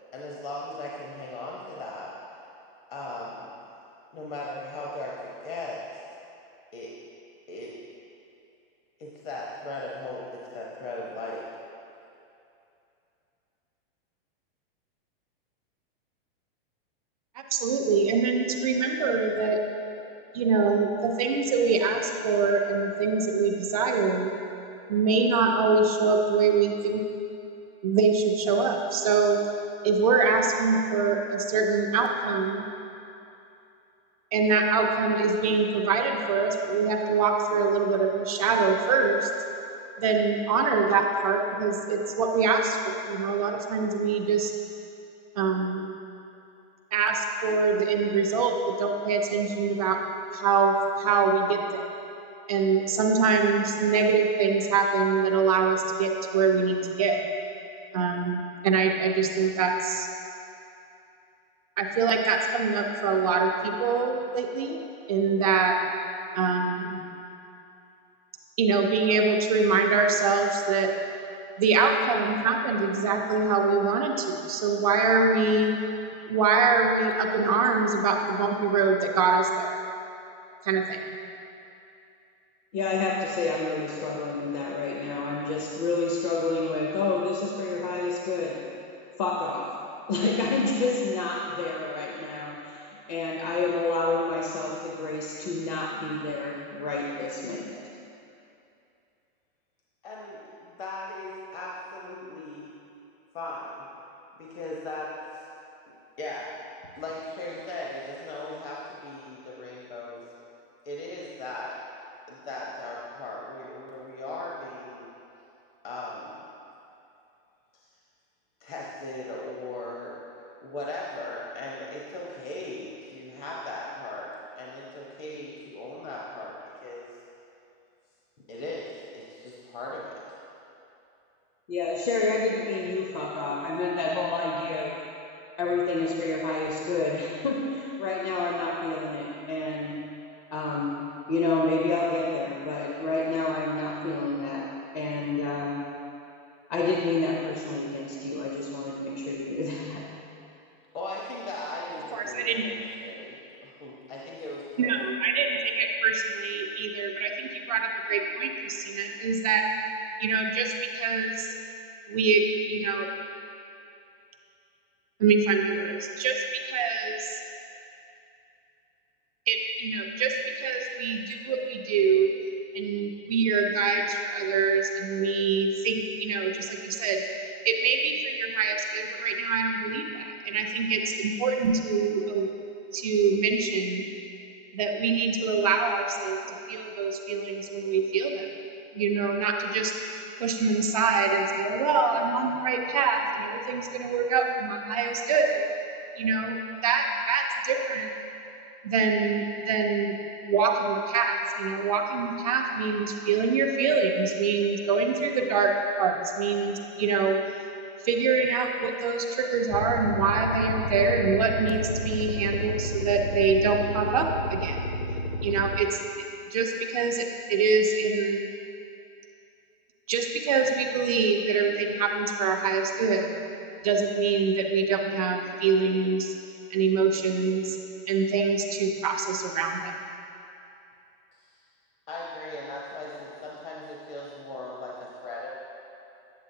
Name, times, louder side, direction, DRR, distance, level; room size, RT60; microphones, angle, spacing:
voice 1, 0.1-2.1 2.9-3.5 4.1-6.0 6.7-6.9 7.5-7.7 9.0-11.5 100.0-102.7 103.3-103.9 104.4-105.4 105.9-106.5 107.0-110.3 110.8-111.8 112.3-115.1 115.8-116.4 117.7-117.9 118.6-127.1 128.5-130.2 150.9-155.0 231.3-231.6 232.1-235.6, left 2 dB, 70° left, -3 dB, 1.0 m, -38 dB
voice 2, 17.5-19.6 20.3-24.3 24.9-27.0 27.8-29.4 29.8-32.6 34.3-39.3 40.0-44.5 45.4-45.9 46.9-50.0 50.3-51.9 52.5-57.2 57.9-60.1 61.8-64.8 65.1-65.8 66.3-67.0 68.6-70.9 71.6-75.7 76.3-79.8 80.6-81.2 152.1-152.6 154.8-159.6 160.2-161.5 162.1-163.1 165.2-167.4 169.5-172.3 172.7-177.2 177.6-182.5 182.9-184.1 184.7-188.5 188.9-189.9 190.4-195.7 196.2-196.6 196.8-198.1 198.8-200.1 200.4-205.7 206.0-207.4 208.0-214.8 215.4-215.9 216.2-216.3 216.5-218.5 220.1-223.3 223.8-226.3 226.7-227.8 228.1-229.9, right 5 dB, 40° right, 3 dB, 0.5 m, -25 dB
voice 3, 82.7-88.6 89.2-89.7 90.1-97.8 131.7-135.0 135.6-140.0 140.5-141.0 141.3-144.7 144.9-145.8 146.7-150.0, left 3 dB, 40° left, -1 dB, 0.6 m, -29 dB
sound 1, 209.7-215.8, equal, 90° left, 0.7 m, -31 dB
8.3 x 8.0 x 2.7 m, 2.7 s
supercardioid pair, 180°, 30 cm